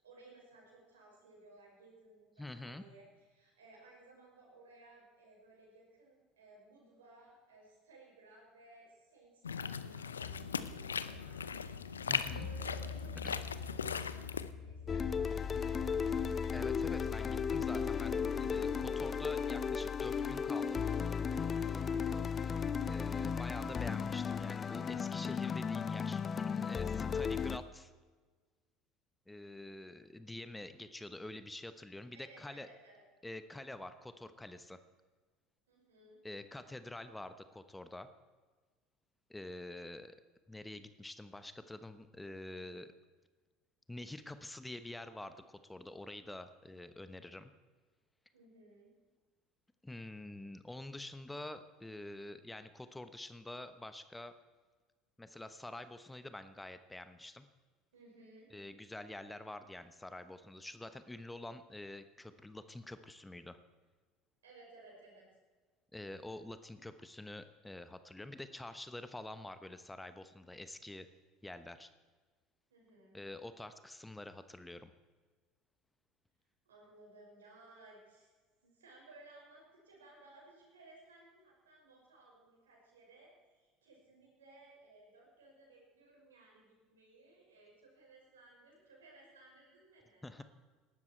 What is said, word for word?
Orayı mesela çok tavsiye ediyorlar, gezin Hı mutlaka hı. diye. Eee, aynı zamanda oraya, eee, böyle yakın, eee, Budva, eee, Starigrad ve Saint Petersburg şehirleri var. Hı hı. Oraları mutlaka görmenizi isterim. Evet, evet, ben gittim zaten. Ben, eee, Kotor'da yaklaşık dört gün kaldım. Eee, bayağı da beğenmiştim yani bu Eskişehir dediğin yer, eee, Starigrad, eee, diye mi geçiyordu? Öyle bir şey hatırlıyorum. Bir de Evet, evet, kale, evet. eee, kale var, Kotor Kalesi. Hı hı. Eee, katedral vardı Kotor'da. Eee, nereye gitmiştim başka hatırladım. Eee, Nehir Kapısı diye bir yer vardı Kotor'da. Orayı da eee, öneririm. Hı hı. Hmm, onun dışında e, yani Kotor dışında başka mesela Saraybosna'yı da ben gayet beğenmiştim. Hı hı. E, güzel yerler vardı yani Saraybosna'da. Şu zaten ünlü olan e, köprü Latin Köprüsü müydü? Evet, evet, evet. E, o Latin Köprüsü'nü e, hatırlıyorum. Bir de çarşıları falan var böyle Saraybosna'da eski yerler. Hı hı. E, o tarz kısımları hatırlıyorum. Anladım. Ya s- sen böyle anlattıkça ben daha da çok heveslendim. Hatta not aldım birkaç yere. Kesinlikle e, dört gözle bekliyorum yani gitmeyi. E, çok heveslendim. Çok heveslendirdin beni.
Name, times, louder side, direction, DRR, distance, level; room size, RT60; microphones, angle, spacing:
voice 1, 0.0-14.3 14.6-16.1 21.6-22.2 32.1-33.0 35.7-36.2 48.3-48.9 57.9-58.5 64.4-65.3 72.7-73.2 76.7-78.3 78.6-90.4, right 2 dB, 85° right, -2 dB, 5.7 m, -60 dB
voice 2, 2.4-2.8 12.1-12.5 13.2-13.4 16.5-20.8 22.9-27.9 29.3-32.7 33.2-34.8 36.2-38.1 39.3-40.2 40.5-42.9 43.9-47.5 49.8-54.3 55.2-57.5 58.5-63.6 65.9-71.1 71.4-71.9 73.1-74.9 90.2-90.4, left 1 dB, 10° left, 11 dB, 1.0 m, -47 dB
Stepping on Stone immersed in mud, 9.4-14.5, left 6 dB, 90° left, 0.6 m, -39 dB
sound 1, 10.2-24.0, left 4 dB, 70° left, 2.3 m, -50 dB
sound 2, 14.9-27.6, left 6 dB, 30° left, 0.8 m, -35 dB
18.5 x 12.5 x 4.5 m, 1.4 s
hypercardioid pair, 70°, 0 cm